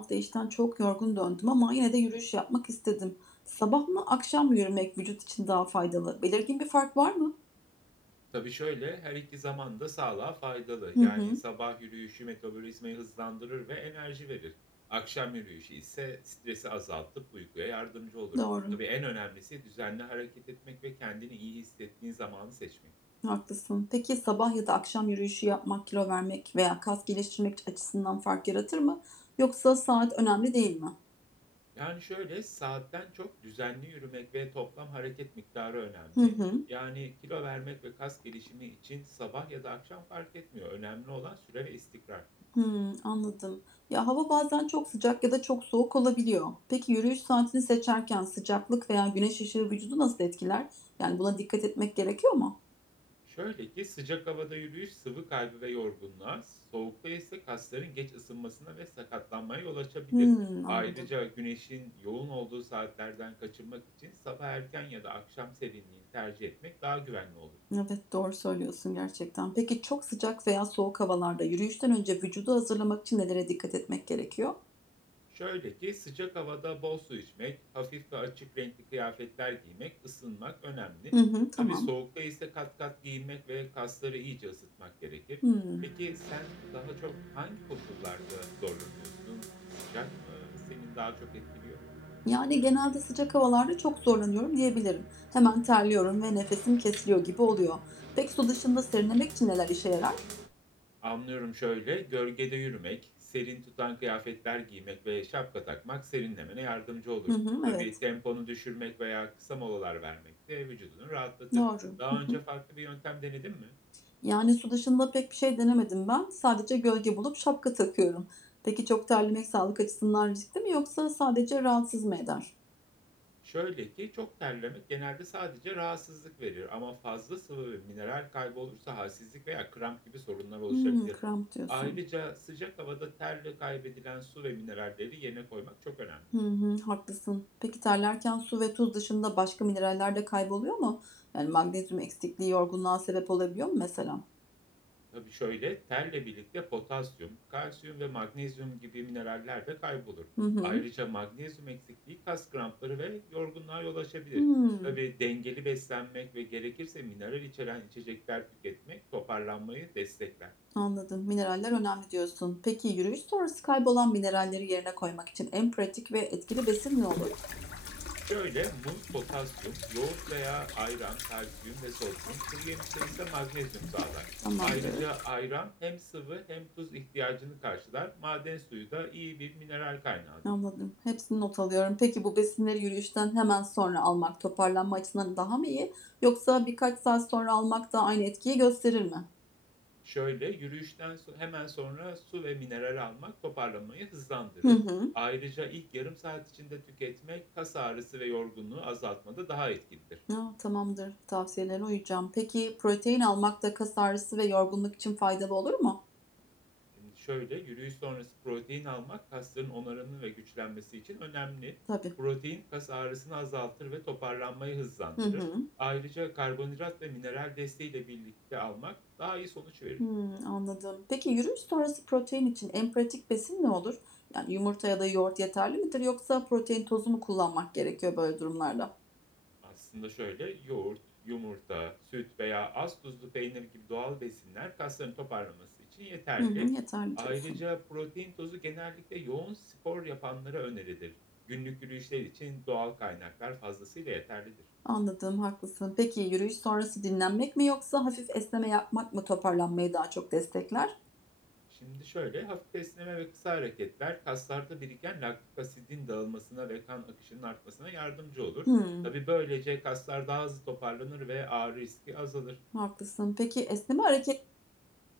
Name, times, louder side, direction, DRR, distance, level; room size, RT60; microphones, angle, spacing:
voice 1, 0.0-3.1 3.5-7.3 11.0-11.4 18.3-18.8 23.2-30.9 36.2-36.6 42.6-43.6 43.9-50.6 51.0-52.5 60.1-60.8 67.7-74.5 81.1-81.9 85.4-85.9 92.3-95.0 95.3-97.8 98.2-100.2 107.3-107.8 111.5-112.4 114.2-118.2 118.6-122.5 130.7-131.7 136.3-144.2 150.4-150.8 154.3-155.0 160.8-167.3 174.4-175.0 180.4-189.2 194.6-195.1 200.3-206.0 211.9-212.1 215.2-215.6 220.0-224.0 224.3-228.9 236.4-237.1 244.9-245.5 245.8-250.9 258.7-259.1 262.7-264.3, left 1 dB, 20° left, 6 dB, 0.4 m, -29 dB
voice 2, 8.3-14.5 14.9-17.1 17.3-18.4 18.7-20.3 20.6-22.8 31.8-35.3 35.5-36.3 36.7-42.2 53.3-60.3 60.7-67.6 75.3-81.1 81.6-85.4 86.0-89.5 89.7-91.3 91.5-91.8 101.0-107.3 107.7-111.3 112.0-113.7 123.4-131.1 131.7-136.3 145.1-150.3 150.6-151.8 152.1-154.4 154.8-160.5 168.2-174.3 174.6-180.4 190.0-194.8 195.1-200.2 207.0-211.7 212.2-215.4 215.8-220.0 229.6-231.0 231.2-235.7 235.9-236.7 237.2-241.1 241.5-244.6 251.7-258.6 259.0-262.6, right 1 dB, 25° right, 8 dB, 0.9 m, -39 dB
sound 1, 85.8-100.5, right 3 dB, 90° right, 0.9 m, -47 dB
sound 2, 166.5-175.3, left 5 dB, 60° left, 0.6 m, -41 dB
5.3 x 5.1 x 4.4 m, 0.28 s
head